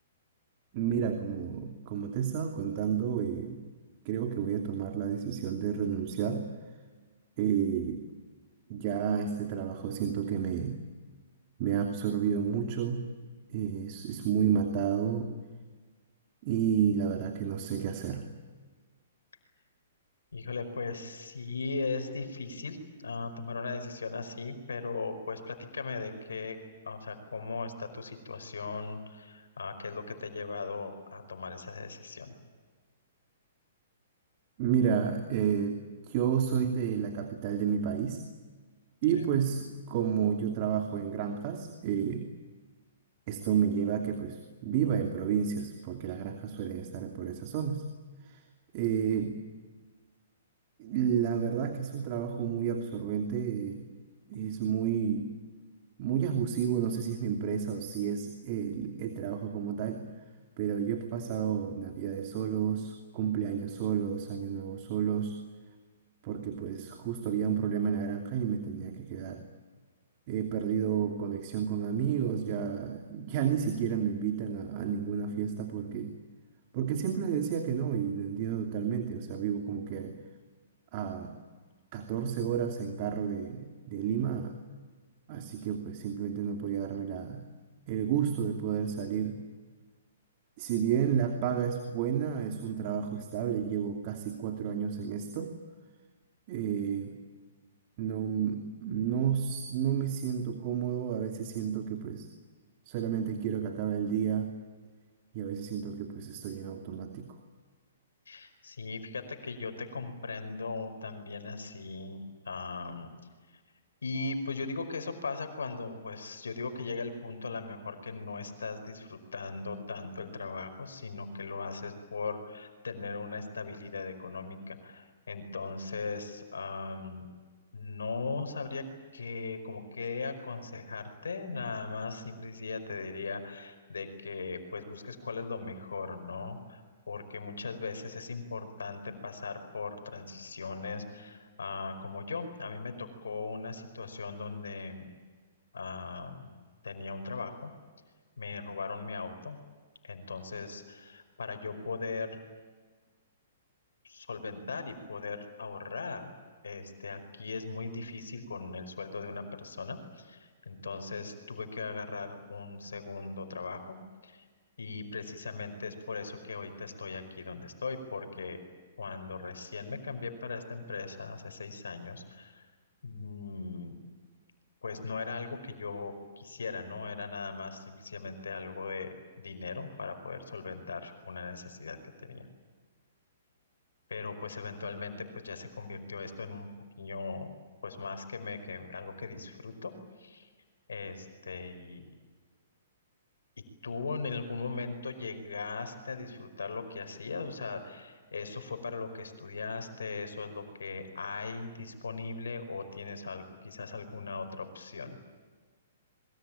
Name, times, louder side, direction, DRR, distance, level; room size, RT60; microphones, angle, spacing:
voice 1, 0.7-3.6 4.0-6.5 7.4-8.0 8.7-10.8 11.6-13.0 13.5-15.3 16.4-18.3 34.6-35.8 36.0-38.2 39.0-42.3 43.3-47.9 48.2-48.4 48.7-49.4 50.8-53.8 54.3-55.2 56.0-60.1 60.6-65.4 66.2-69.4 70.3-76.1 76.7-80.2 80.9-81.4 81.9-84.6 85.3-87.4 87.9-89.4 90.6-95.5 96.5-97.1 98.0-102.3 102.8-104.5 105.3-107.3, right 8 dB, 45° right, 4 dB, 2.8 m, -31 dB
voice 2, 20.3-26.6 26.8-32.3 39.2-39.3 108.3-113.1 113.5-113.6 114.0-127.3 127.7-128.8 129.1-136.8 137.1-145.1 145.7-146.5 146.8-147.7 148.4-149.6 150.0-152.4 154.0-156.3 156.6-164.0 164.2-164.4 164.8-168.6 169.0-172.6 173.0-174.0 174.8-182.5 184.1-186.7 187.0-187.5 187.8-189.9 190.2-190.5 190.9-192.0 193.8-205.2, left 4 dB, 85° left, 8 dB, 5.1 m, -38 dB
27.5 x 23.0 x 9.0 m, 1.4 s
hypercardioid pair, 135°, 0 cm